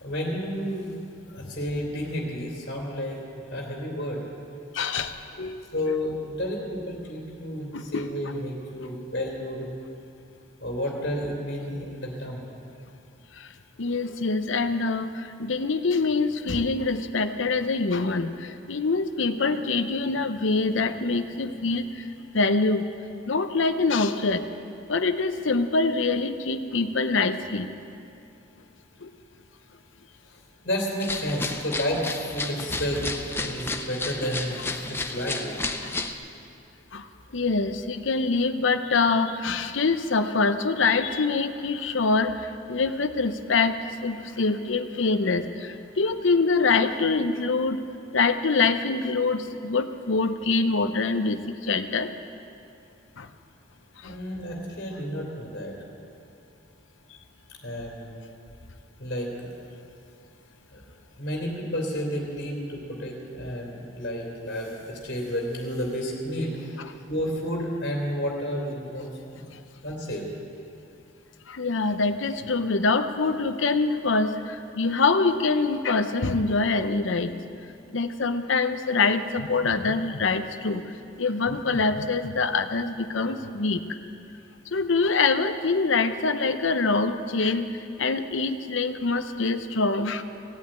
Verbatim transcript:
When you uh, say dignity, sound like a heavy word. So telling people treat you in the same way make you valued, or what does it mean in the term? Yes, yes, and uh, dignity means feeling respected as a human. It means people treat you in a way that makes you feel valued, not like an object. Or it is simple, really treat people nicely. That makes sense. So life in itself is better than its value. Yes, you can live but uh, still suffer. So rights make you sure live with respect, saf- safety, and fairness. Do you think the right to include right to life includes good food, clean water, and basic shelter? Mm, actually, I did not know that. And like many people say they believe to protect and like have a state where below the basic need, poor food and water becomes unsafe. Yeah, that is true. Without food, you can pers- you how you can person enjoy any rights. Like sometimes rights support other rights too. If one collapses, the others becomes weak. So, do you ever think rights are like a long chain and each link must stay strong?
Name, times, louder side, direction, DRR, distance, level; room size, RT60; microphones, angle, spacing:
voice 1, 0.0-0.9 1.3-4.3 5.7-9.7 10.6-12.4 30.3-30.4 30.6-35.5 54.0-55.7 57.6-58.1 59.0-59.7 60.7-60.8 61.2-69.4 69.8-70.3, equal, 55° left, -1 dB, 2.9 m, -31 dB
voice 2, 4.7-5.6 7.7-8.1 13.4-13.5 13.8-21.9 22.3-22.9 23.3-24.4 24.9-27.7 29.0-29.1 35.8-36.0 36.9-37.1 37.3-47.8 48.1-52.1 53.2-53.3 54.0-54.1 66.8-66.9 71.5-77.4 77.9-80.8 81.2-83.8 84.7-87.7 88.0-90.2, left 3 dB, 70° left, 9 dB, 0.7 m, -25 dB
sound 1, 31.0-36.1, left 3 dB, 10° left, 0.6 m, -32 dB
16.5 x 8.6 x 9.0 m, 2.6 s
head